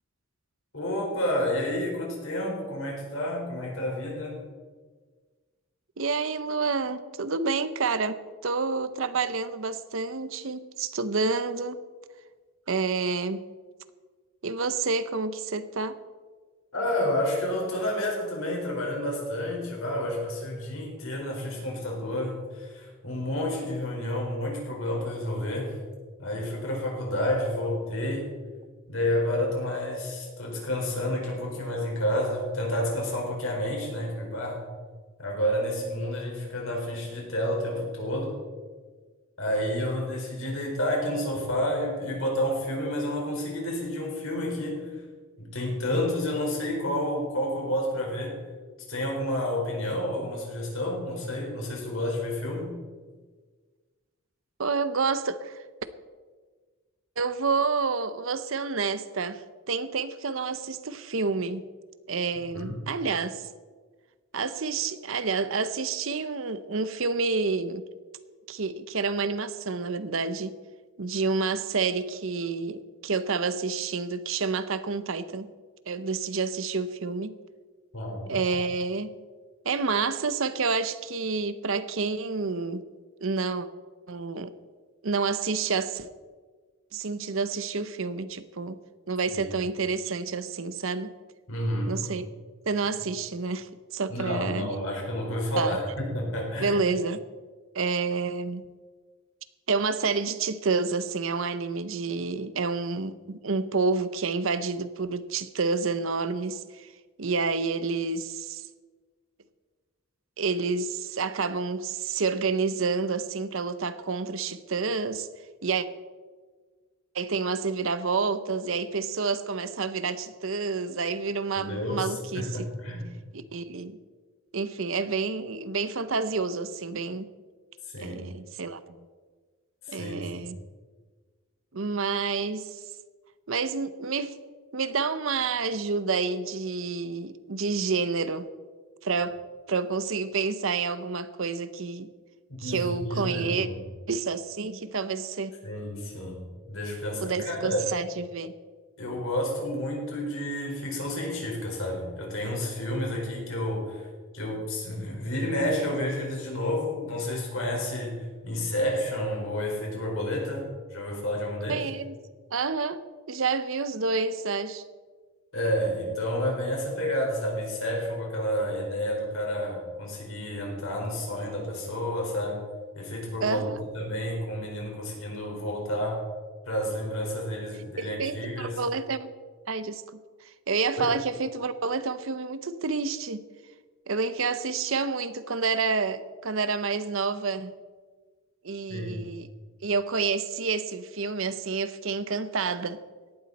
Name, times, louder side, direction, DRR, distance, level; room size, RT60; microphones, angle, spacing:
voice 1, 0.7-4.4 16.7-25.8 26.2-28.3 28.9-34.6 35.2-38.4 39.4-44.9 45.4-48.4 48.9-52.7 62.5-62.8 77.9-78.4 89.3-89.5 91.5-91.9 94.1-96.8 121.6-123.1 127.9-128.2 129.9-130.4 142.5-143.7 145.6-146.4 146.7-147.9 149.0-154.1 154.3-161.8 165.5-172.6 172.9-176.2 176.7-178.8 181.0-181.1 188.9-189.3, left 1 dB, 70° left, -1 dB, 4.6 m, -30 dB
voice 2, 6.0-11.8 12.7-13.5 14.4-16.0 54.6-55.6 57.2-59.4 59.7-61.7 62.1-63.5 64.3-67.8 68.5-70.6 71.0-75.5 75.9-77.4 78.3-79.1 79.6-82.9 83.2-83.7 84.1-84.5 85.0-86.1 86.9-88.8 89.1-91.1 91.9-92.3 92.7-94.7 95.6-95.8 96.6-97.2 97.7-98.6 99.7-106.9 107.2-108.6 110.4-115.3 115.6-115.9 117.1-122.7 123.3-124.0 124.5-127.3 128.0-128.8 129.9-130.6 131.7-132.8 133.5-134.3 134.7-138.5 139.0-139.4 139.7-142.1 142.6-143.7 144.1-145.5 147.2-148.5 161.7-162.1 162.5-163.0 163.3-164.8 173.4-173.8 178.0-179.3 179.7-180.0 180.7-183.4 184.1-187.8 188.6-189.5 189.8-193.0, right 4 dB, 65° right, 13 dB, 0.7 m, -29 dB
17.5 x 12.0 x 4.2 m, 1.5 s
head